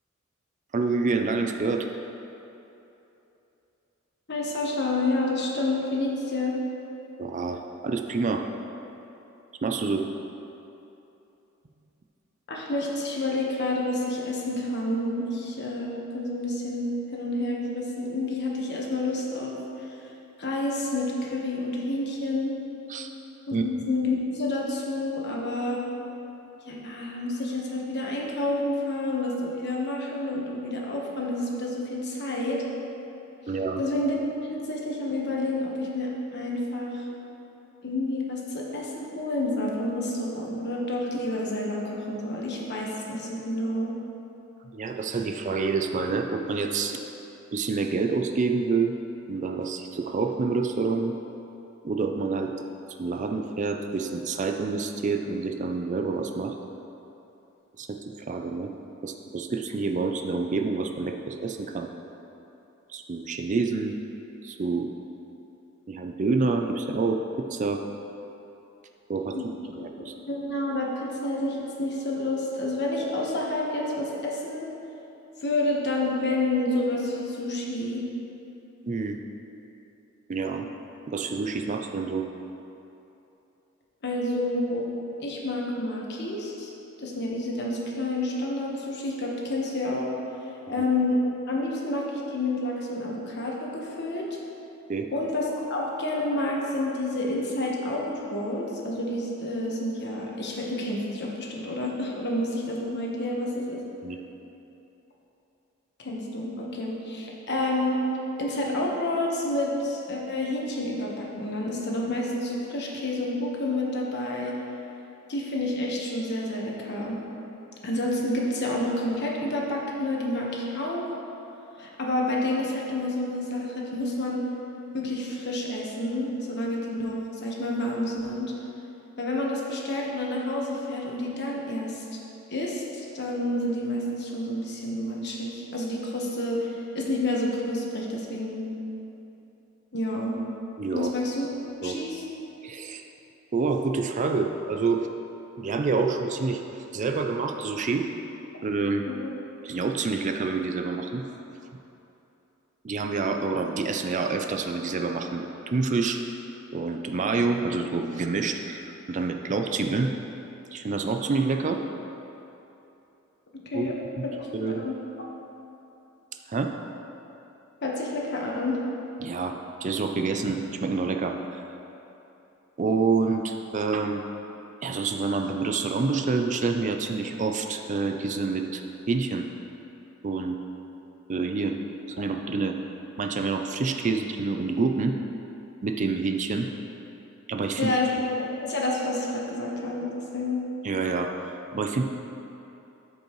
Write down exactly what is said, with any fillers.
Hallo Vivian, lange nichts gehört. Hi Sascha, ja, das stimmt. Wie geht's dir? Ja, alles prima. Was machst du so? Ach, nichts. Ich überlege gerade, was ich essen kann. Ich äh, bin so ein bisschen hin und her gerissen. Irgendwie hatte ich erstmal Lust auf Reis mit Curry und Hähnchen und ein Hm. bisschen Gemüse dazu. Aber ja, dann muss ich jetzt halt wieder einkaufen fahren und das dann wieder machen und dann wieder aufräumen. Das ist wieder so viel Zeit. Ja. Deswegen bin ich tatsächlich am Überlegen, ob ich mir einfach irgendwie was zu essen holen soll vom Restaurant oder doch lieber selber kochen soll. Ich weiß es nicht so genau. Ja, das ist halt die Frage jedes Mal, ne? Ob man jetzt ein bisschen mehr Geld ausgeben will, um dann was sich zu kaufen im Restaurant, oder ob man halt zum Laden fährt, ein bisschen Zeit investiert und sich dann selber was macht. Das ist halt die Frage, ne? Was, was gibt es denn hier bei uns in der Umgebung, was man leckeres essen kann? Zu Chinesen, zu ja, Döner gibt es ja auch, Pizza. So, hast du schon Leckeres? Genau, bei Pizza hätte ich jetzt nicht so Lust. Also wenn ich außerhalb jetzt was essen würde, dann wenn sowas wie Sushi. Hm. Ja. Was für Sushis magst du denn so? Also ich mag Makis. Das sind ja diese ganz kleinen Standard-Sushi. Ich glaube, die kennst du ja auch. Ähm, am liebsten mag ich die mit Lachs und Avocado gefüllt. Okay. Und was ich auch gerne mag, sind diese Inside-Out-Rolls. Also die äh, sind ja, ich weiß, du kennst die doch bestimmt, oder? Oder muss ich das nochmal erklären, was das ist? Nee. Kennst du, okay. Ähm, Inside-Out-Rolls mit äh, Hähnchen überbacken. Und dann ist da noch meistens so Frischkäse und Gurke mit dabei. Die finde ich echt schon sehr, sehr lecker. Ansonsten gibt es ja auch noch komplett überbackene, die mag ich auch. Aber bei denen ist halt immer so eine Sache, die muss man wirklich frisch essen, solange die noch, sag ich mal, warm sind. Weil wenn man das bestellt und dann nach Hause fährt und die dann erst isst, dann sind die meistens schon so ein bisschen matschig. Also die Kruste ist nicht mehr so knusprig, deswegen, ja. Was Ja, magst du? so. Cheese? Oh, gute Frage. Also, wir haben die auch schon ziemlich selber gemacht, Sushi. Ähm, Mhm. Die sind ja auch ziemlich lecker, wenn wir die selber machen. Die haben wir, ja- oder die essen wir ja öfters, wenn wir die selber machen. Thunfisch und Mayo, also so gemischt. Und dann mit Lauchzwiebeln. Ich finde das auch ziemlich lecker. Okay, Und, hört sich lecker äh, an. hä? Hört sich lecker an. Ja, die hast du auch gegessen. Schmecken doch lecker. Und ähm, ja, sonst, wenn man beim Restaurant bestellt, bestellen wir ja ziemlich oft äh, diese mit Hähnchen. Und äh, hier, was haben wir noch drin? Manche haben ja noch Frischkäse drin und Gurken mit dem Hähnchen. Aber ich finde, Ja, das ist ja das, was ich gerade gesagt habe. Deswegen. ja, ja, aber ich finde,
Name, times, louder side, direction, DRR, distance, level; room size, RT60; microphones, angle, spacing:
voice 1, 0.7-1.9 7.2-8.4 9.6-10.1 22.9-23.1 23.5-23.6 33.5-33.8 44.7-47.0 47.5-48.9 49.3-51.1 51.8-52.5 53.0-56.5 57.8-58.0 58.3-58.7 59.0-61.9 62.9-63.9 64.4-64.9 65.9-67.8 69.1-69.4 69.8-70.1 78.8-79.2 80.3-80.7 81.1-82.3 94.9-95.1 104.0-104.2 140.8-141.1 141.8-142.0 142.6-143.0 143.5-145.1 145.6-148.1 148.6-149.0 149.6-151.3 152.8-156.2 156.7-160.1 160.7-161.8 163.7-163.9 164.2-164.3 164.5-164.8 166.5-166.7 169.2-169.5 169.8-171.6 172.8-174.2 174.8-179.4 180.2-180.6 181.3-181.7 182.1-182.7 183.2-185.1 185.8-186.7 187.5-187.9 190.8-192.0, right 4 dB, 35° right, 5 dB, 0.4 m, -27 dB
voice 2, 4.3-6.6 12.5-19.6 20.4-22.5 23.5-25.8 26.7-32.6 33.8-34.2 34.5-37.0 37.8-43.9 69.3-69.4 70.3-74.7 75.4-78.0 84.0-84.9 85.2-86.7 87.0-90.1 90.7-91.2 91.5-94.3 95.1-103.8 106.0-108.0 108.4-114.5 115.3-117.2 117.8-121.1 121.8-124.4 124.9-128.5 129.2-132.2 132.5-138.6 139.9-140.3 140.9-141.5 141.8-142.2 149.0-149.3 163.7-163.9 164.4-164.5 164.8-165.0 167.8-168.8 187.8-190.1 190.3-190.6, left 1 dB, 55° left, -2 dB, 1.2 m, -29 dB
13.0 x 5.3 x 3.1 m, 2.9 s
head